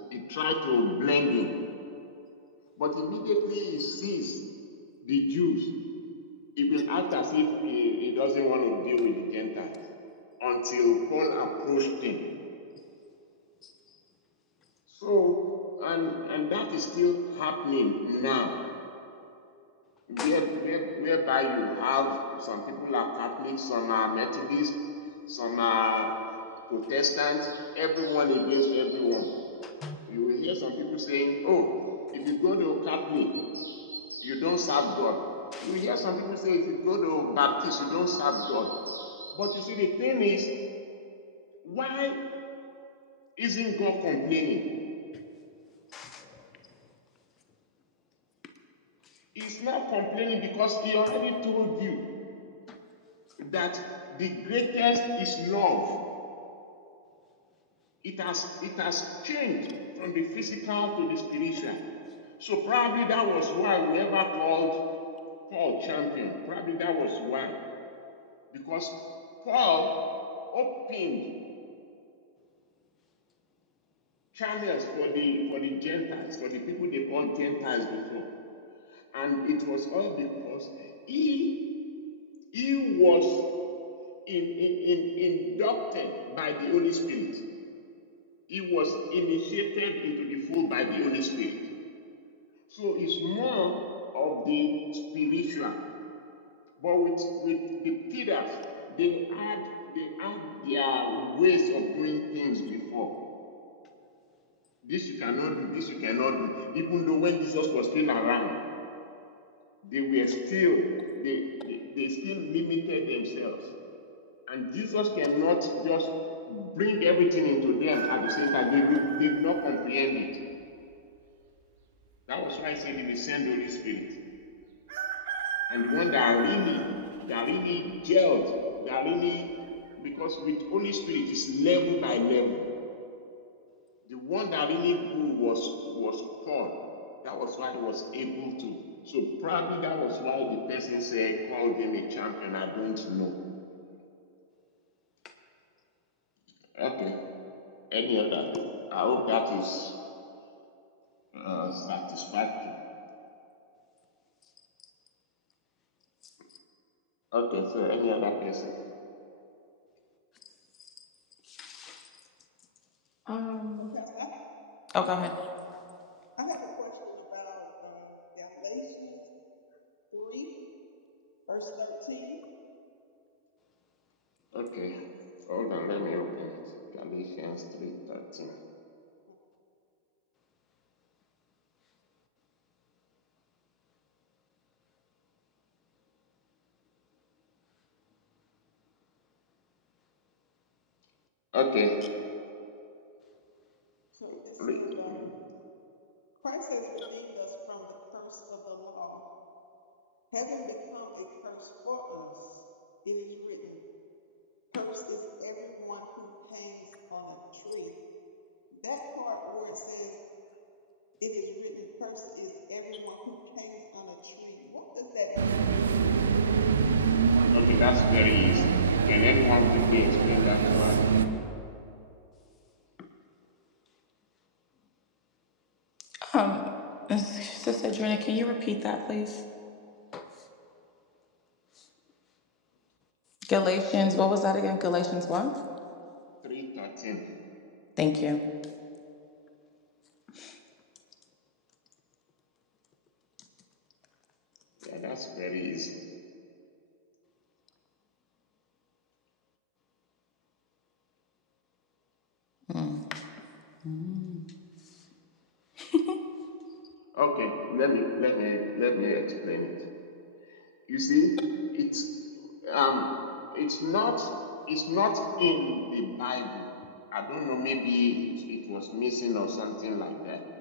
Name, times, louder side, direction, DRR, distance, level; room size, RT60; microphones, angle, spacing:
voice 1, 0.1-1.5 2.8-4.4 5.0-5.7 6.6-9.7 10.4-12.2 14.9-15.4 15.8-18.5 20.1-24.7 25.3-26.1 26.7-27.5 27.7-29.3 30.1-31.7 32.1-33.3 34.2-35.2 35.6-38.7 39.3-40.5 41.6-42.2 43.4-44.6 49.3-52.0 53.4-53.8 54.1-55.9 58.0-59.7 60.0-61.8 62.4-64.8 65.5-67.5 68.5-68.9 69.4-69.9 70.5-71.2 74.3-78.2 79.1-81.5 82.5-83.4 84.3-87.4 88.5-91.6 92.7-93.8 94.1-95.8 96.8-98.6 98.9-103.1 104.8-108.5 109.8-110.8 111.2-113.6 114.5-116.1 116.5-120.3 122.3-124.0 125.7-126.8 127.2-128.4 128.8-129.5 130.0-132.6 134.1-136.7 137.2-138.8 139.1-143.3 146.8-147.2 147.9-148.6 148.9-149.9 151.3-152.8 157.3-158.8 174.5-175.0 175.5-176.6 176.9-178.5 191.5-192.0 194.6-194.8 195.2-195.3 217.5-218.7 219.0-221.0 236.4-237.2 244.8-246.0 257.1-259.7 260.9-261.3 261.7-262.1 262.6-263.1 263.5-264.3 264.7-266.7 267.1-270.4, left 4 dB, 55° left, 6 dB, 1.4 m, -28 dB
Bird vocalization bird call bird song, 27.2-29.3 30.8-30.9 31.1-31.2 31.5-31.6 31.9-32.0 32.2-32.3 32.5-32.7 32.9-34.9 38.1-39.7, right 2 dB, 85° right, 1.5 m, -41 dB
voice 2, 29.6-30.0 35.5-35.9 45.9-46.4 49.4-49.5 52.7-52.8 161.5-162.1 163.3-163.9 164.9-165.3 223.0-223.1 226.2-226.7 227.1-229.4 230.1-230.3 233.4-235.6 238.0-238.5 240.3-240.6 252.7-253.2 253.8-254.4 255.8-256.2, left 4 dB, 25° left, 6 dB, 1.0 m, -29 dB
sound 1, 117.9-119.9 120.6-120.7 121.8-122.4 122.7-122.8 123.0-123.1 124.9-127.5 128.0-128.4 129.6-129.9 130.2-130.3 130.8-131.2 131.6-131.8, right 8 dB, 55° right, 1.0 m, -35 dB
voice 3, 163.8-164.3 165.0-165.3 166.4-169.3 170.1-170.5 171.5-172.4 179.3-179.4 194.1-195.1 196.4-199.2 200.3-202.6 203.0-203.8 204.7-207.9 208.8-210.2 211.2-215.5, left 3 dB, 70° left, 6 dB, 0.8 m, -38 dB
sound 2, 215.4-221.3, right 6 dB, 70° right, 0.7 m, -24 dB
26.5 x 10.0 x 3.0 m, 2.7 s
figure-of-eight pair, 90°, 0 cm